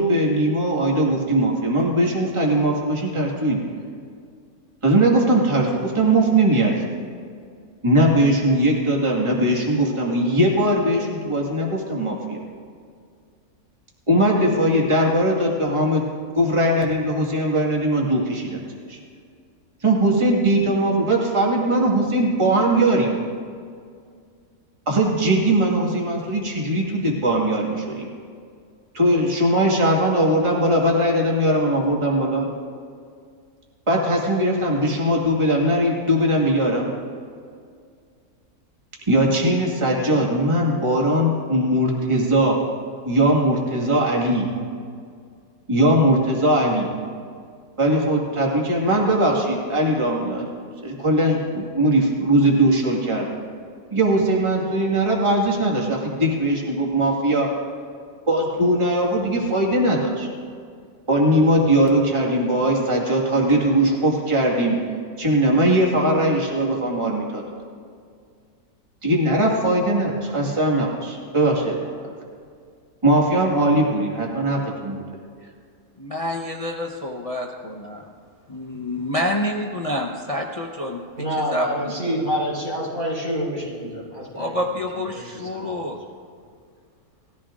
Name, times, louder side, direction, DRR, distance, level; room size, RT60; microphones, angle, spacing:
voice 1, 0.0-3.6 4.8-6.8 7.8-12.4 14.1-16.0 16.3-18.6 18.9-19.0 19.8-23.1 24.9-28.1 28.9-32.5 33.9-36.9 39.1-42.6 43.0-44.5 45.7-46.9 47.8-50.5 50.8-53.3 53.9-57.5 58.3-60.3 61.1-64.8 65.2-67.4 69.0-71.9 73.0-75.0, right 1 dB, 20° right, -2 dB, 1.7 m, -20 dB
voice 2, 76.0-78.1 78.5-81.0 81.4-82.2 84.3-86.0, left 1 dB, 30° left, 0 dB, 0.7 m, -28 dB
voice 3, 81.2-84.5 85.5-85.6, equal, 80° right, -5 dB, 4.5 m, -27 dB
19.0 x 14.5 x 2.5 m, 2.2 s
omnidirectional pair, 1.6 m